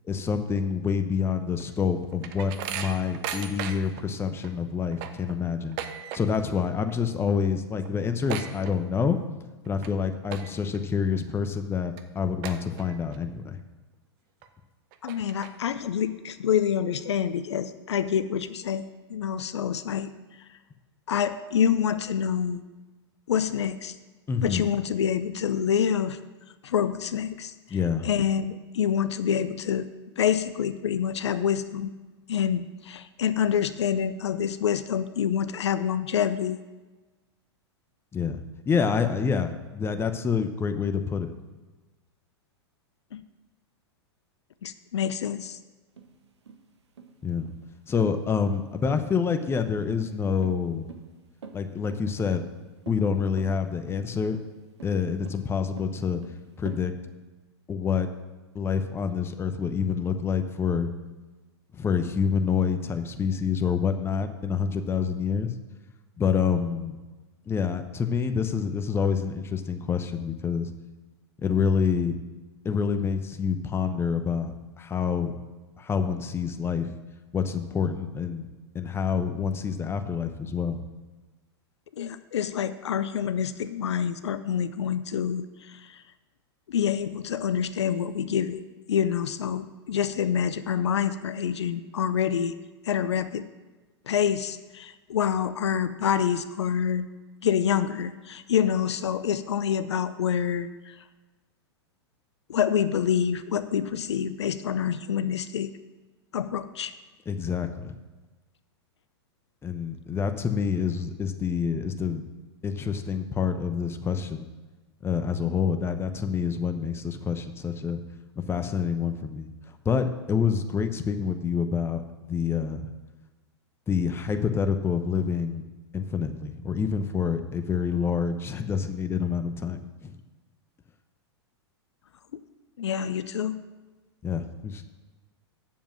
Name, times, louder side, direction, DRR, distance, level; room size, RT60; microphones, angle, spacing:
voice 1, 0.0-5.8 6.1-9.2 9.7-13.6 24.3-24.6 27.7-28.0 38.1-38.4 38.7-41.3 47.2-47.5 47.9-50.9 51.5-52.4 52.9-54.4 54.8-56.2 56.6-56.9 57.7-58.1 58.5-60.9 61.7-65.5 66.2-67.0 67.5-70.7 71.4-72.2 72.6-75.3 75.8-76.9 77.3-78.5 78.7-80.8 107.3-107.9 109.6-112.2 112.6-114.4 115.0-118.0 118.4-119.5 119.8-122.0 122.3-122.9 123.9-125.6 125.9-130.2 134.2-134.9, left 6 dB, 15° left, 8 dB, 0.8 m, -27 dB
sound 1, 1.6-4.0 4.4-4.5 4.8-6.5 6.8-7.2 7.5-7.6 7.8-9.2 9.6-9.9 10.3-10.8 11.3-11.4 12.0-12.1 12.4-13.2 13.6-13.7 14.4-14.5 14.9-15.8, right 9 dB, 50° right, 0.9 m, -37 dB
voice 2, 15.0-20.1 21.1-22.6 23.3-24.0 24.4-26.2 26.6-27.8 28.0-29.9 30.2-31.9 32.3-36.6 43.1-43.2 44.6-45.6 82.0-86.0 86.7-88.6 88.9-92.6 92.8-93.4 94.1-97.1 97.4-101.0 102.5-105.7 106.3-106.9 132.8-133.6, left 8 dB, 75° left, 12 dB, 0.5 m, -27 dB
sound 2, 46.0-56.8, right 5 dB, 80° right, 1.1 m, -47 dB
7.4 x 7.1 x 7.4 m, 1.2 s
hypercardioid pair, 105°, 14 cm